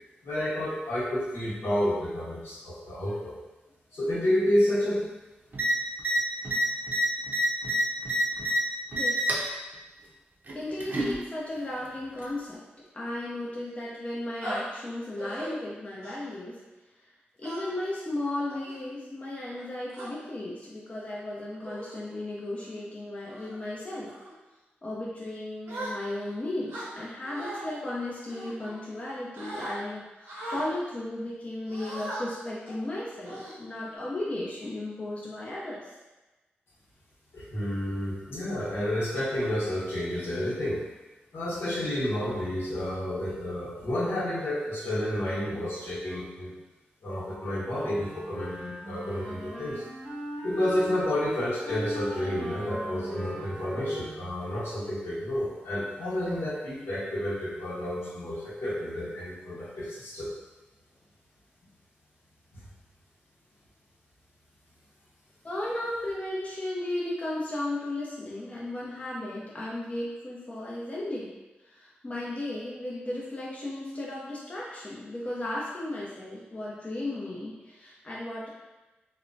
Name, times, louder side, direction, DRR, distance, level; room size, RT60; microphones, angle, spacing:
voice 1, 0.2-3.3 3.9-5.0 37.3-40.8 41.3-46.5 47.0-49.8 50.4-60.3, left 1 dB, 70° left, -8 dB, 1.0 m, -30 dB
sound 1, 5.5-5.7 6.0-6.2 6.4-8.6 8.9-9.5 10.5-11.1 12.2-12.3, equal, 50° right, 0.6 m, -27 dB
voice 2, 10.5-12.6 12.9-16.6 17.4-24.1 24.8-36.0 65.4-71.3 71.6-78.5, left 1 dB, 35° left, -6 dB, 0.6 m, -35 dB
sound 2, 14.4-14.6 15.2-15.5 16.0-16.3 17.4-17.9 18.5-18.8 19.5-20.1 20.9-21.1 21.6-22.0 22.5-22.7 23.2-23.6 24.1-24.3 25.7-26.3 26.7-27.6 28.3-29.1 29.4-29.7 30.3-30.7 31.7-32.2 32.7-32.8 33.3-33.9, right 1 dB, 90° right, 0.8 m, -39 dB
Wind instrument woodwind instrument, 47.7-51.0 51.6-54.4, equal, 15° right, 0.9 m, -40 dB
2.9 x 2.1 x 2.5 m, 1.1 s
cardioid pair, 55°, 4 cm